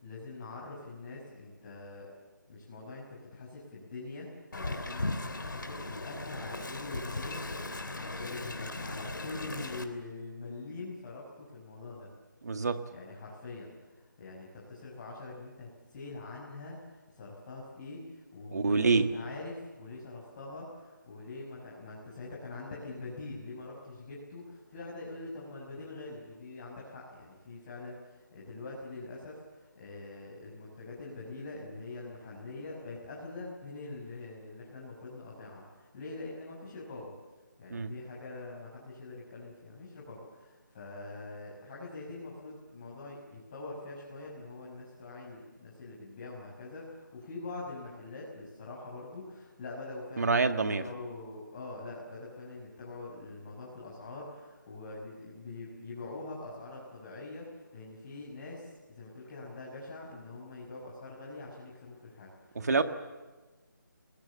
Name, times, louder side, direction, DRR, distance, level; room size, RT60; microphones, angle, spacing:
voice 1, 0.0-2.1 2.5-7.4 7.8-12.1 12.9-18.8 19.1-37.1 37.6-62.8, left 3 dB, 30° left, -4 dB, 5.8 m, -44 dB
Wind, 4.5-9.8, left 2 dB, 75° left, 3.0 m, -37 dB
voice 2, 12.4-12.8 18.5-19.1 37.7-37.9 50.2-50.8 62.6-62.8, right 4 dB, 55° right, 8 dB, 1.8 m, -26 dB
29.5 x 20.0 x 7.6 m, 1.2 s
figure-of-eight pair, 160°, 11 cm